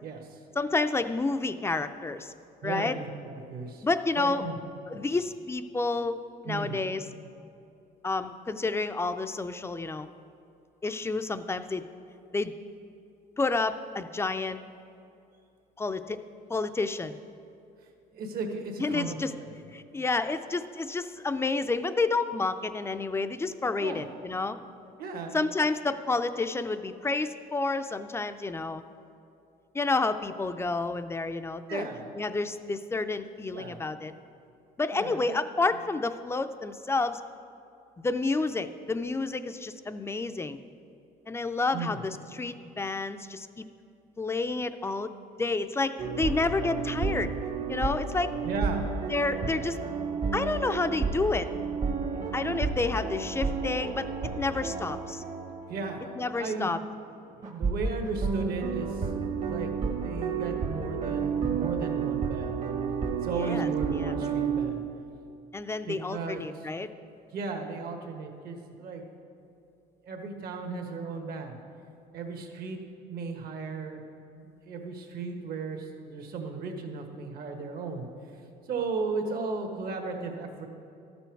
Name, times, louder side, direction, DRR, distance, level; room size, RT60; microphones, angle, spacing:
voice 1, 0.0-0.4 2.6-3.9 4.2-4.6 4.9-5.1 6.4-6.8 18.1-19.5 23.8-24.0 25.0-25.4 31.7-32.0 33.5-33.8 34.9-35.4 41.7-42.0 48.4-48.9 55.7-56.7 57.5-59.1 59.4-62.6 63.2-64.8 65.9-66.6 67.3-69.0 70.0-71.6 72.1-72.8 73.1-74.0 74.7-78.1 78.7-80.6, right 4 dB, 65° right, 3 dB, 1.4 m, -35 dB
voice 2, 0.6-2.3 2.6-3.0 3.8-4.5 4.8-7.1 8.0-10.1 10.8-11.8 12.3-12.6 13.4-14.6 15.8-16.2 16.5-17.2 18.8-19.3 19.7-24.6 25.3-28.8 29.7-31.9 32.2-34.1 34.8-37.2 38.0-40.6 41.3-43.6 44.2-45.1 45.4-47.3 47.7-48.3 49.1-49.8 50.3-51.5 52.3-55.2 56.2-56.8 63.3-64.1 65.5-66.9, left 3 dB, 15° left, 10 dB, 0.4 m, -30 dB
sound 1, 46.0-56.2 56.4-56.6 57.4-64.6, right 5 dB, 45° right, 1.0 m, -31 dB
13.0 x 6.9 x 4.6 m, 2.6 s
cardioid pair, 110°, 17 cm